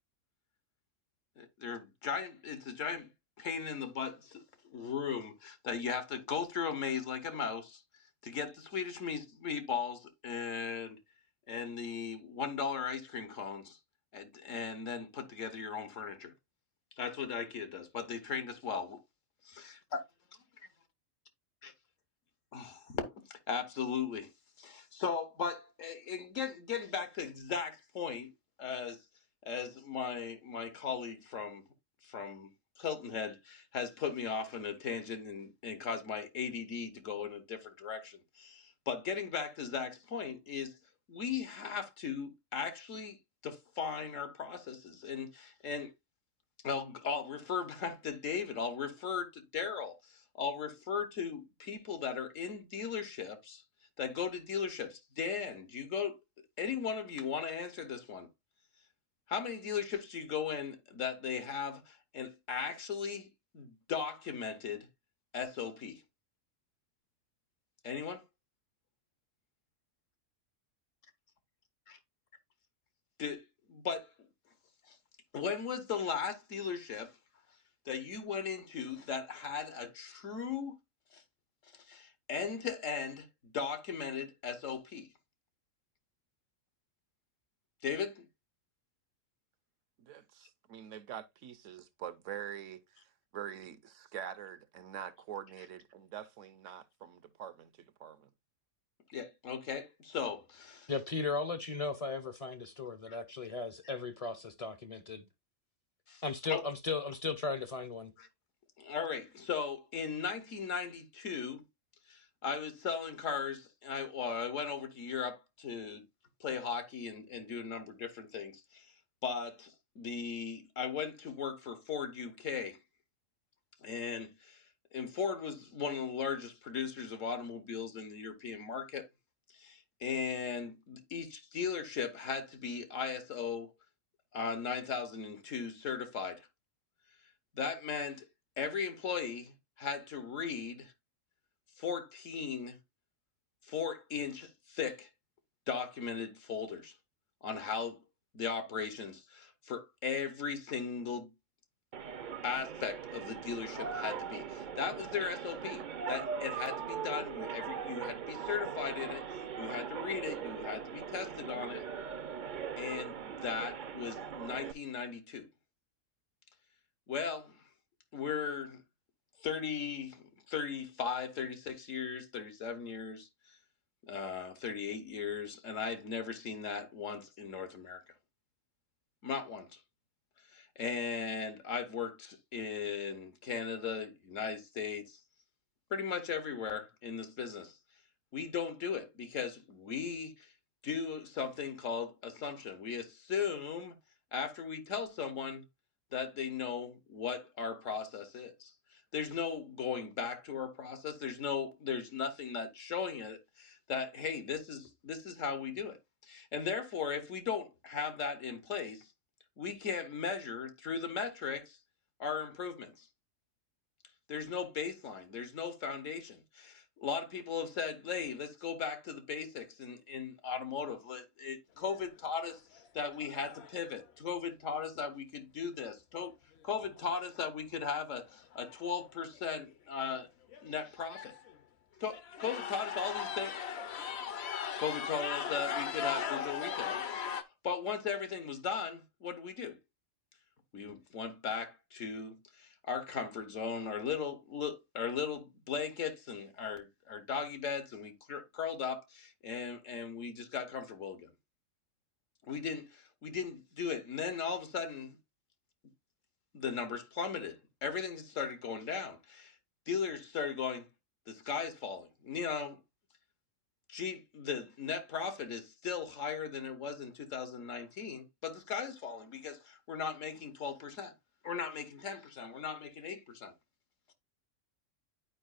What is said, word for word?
They're giant. It's a giant pain in the butt room that you have to go through a maze like a mouse to get the Swedish meatballs and and the one dollar ice cream cones, and and then put together your own furniture. That's what IKEA does. But they trained us well. Absolutely. So, but and get, getting back to Zach's point, as as my my colleague from from Hilton Head has put me off on a tangent and, and caused my A D D to go in a different direction. But getting back to Zach's point is we have to actually define our processes, and and I'll, I'll refer back to David. I'll refer to Daryl. I'll refer to people that are in dealerships, that go to dealerships. Dan, do you go, any one of you want to answer this one? How many dealerships do you go in that they have an actually documented S O P? Anyone? Did, but when was the last dealership that you went into that had a true end-to-end documented S O P? David? That's, I mean, they've got pieces, but very, very scattered and not coordinated, and definitely not from department to department. Yeah, okay. So, yeah, Peter, I'll let you know if I ever find a store that actually has every process documented. I'm still, I'm still, I'm still trying to find one. All right. So in nineteen ninety-two, I was selling cars. I well, I went over to Europe to play hockey and, and do a number of different things. But the I went to work for Ford U K, and and Ford was one of the largest producers of automobiles in the European market. And each dealership had to be I S O Uh, nine thousand two certified. That meant every employee had to read fourteen four-inch thick documented folders on how the operations for every single aspect of the dealership had to be. That was their S O P. That it had to be done. You, every, you had to be certified in it. You had to read it. You had to be tested on it. And that was nineteen ninety-two. Well, we're thirty, thirty-five, thirty-six years, thirty-seven years, uh, thirty-eight years, and I've never seen that once in North America. Not once. And I've worked in Canada, United States, pretty much everywhere in this business. We don't do it because we do something called assumption. We assume after we tell someone that they know what our process is. There's no going back to our process. There's no there's nothing that's showing it that, hey, this is this is how we do it. And therefore, if we don't have that in place, we can't measure through the metrics our improvements. There's no baseline. There's no foundation. A lot of people have said, hey, let's go back to the basics in, in automotive. It, COVID taught us that we had to pivot. COVID taught us that we could do this. COVID taught us that we could have a, a twelve percent uh, net profit. COVID taught us all these things. COVID taught us that we could have digital retail. But once everything was done, what did we do? We went back to our comfort zone, our little, little our little blankets and our, our doggy beds, and we curled up and, and we just got comfortable again. We didn't we didn't do it. And then all of a sudden the numbers plummeted. Everything started going down. Dealers started going, the sky is falling. You know, gee, the net profit is still higher than it was in two thousand nineteen, but the sky is falling because we're not making twelve percent. We're not making ten percent. We're not making eight percent.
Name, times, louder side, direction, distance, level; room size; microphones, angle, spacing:
voice 1, 1.4-3.1 3.4-7.8 8.2-11.0 11.5-13.8 14.1-16.3 17.0-19.0 19.4-20.0 21.6-21.7 22.5-24.3 24.6-28.3 28.6-29.0 29.4-31.6 32.0-32.5 32.8-40.8 41.1-43.2 43.4-45.9 46.6-53.6 54.0-56.2 56.6-58.3 59.3-63.3 63.5-64.9 65.3-66.0 67.8-68.2 71.9-72.0 73.2-74.1 74.9-75.0 75.3-77.1 77.9-80.8 81.1-81.2 81.9-85.1 87.8-88.3 99.1-100.9 103.1-103.2 106.1-106.2 106.5-106.6 108.2-108.3 108.8-111.6 112.1-116.0 116.4-118.8 119.2-122.8 123.8-124.6 124.9-129.1 129.6-133.7 134.3-136.5 137.5-138.3 138.6-140.9 141.8-142.8 143.6-145.1 145.7-146.9 147.4-148.0 148.3-151.3 152.4-161.9 162.8-165.5 167.1-167.6 168.1-168.8 169.4-173.5 174.1-178.0 179.2-179.8 180.5-185.2 185.9-187.8 188.3-190.5 190.8-193.9 194.3-195.6 196.1-206.0 206.3-209.1 209.6-211.8 212.2-213.1 214.3-226.3 226.6-230.3 230.6-231.3 232.0-233.6 234.8-237.0 237.6-239.8 240.7-251.3 252.5-255.2 256.5-259.5 259.9-260.9 261.3-262.8 263.9-271.1 271.4-273.5, left 6 dB, 80° left, 1.4 m, -37 dB
voice 2, 90.0-93.0 93.3-98.3, right 10 dB, 75° right, 1.0 m, -45 dB
voice 3, 100.9-105.2 106.2-108.1, left 4 dB, 45° left, 0.5 m, -36 dB
sound 1, 151.9-164.7, right 7 dB, 55° right, 0.5 m, -40 dB
sound 2, 221.8-222.2 222.8-222.9 223.2-223.8 227.0-227.1 228.2-228.3 228.5-228.9 229.3-229.4 230.2-230.3 230.5-230.7 231.1-231.5 232.1-237.4, left 8 dB, 60° left, 0.8 m, -38 dB
11.0 x 4.7 x 2.4 m
omnidirectional pair, 1.3 m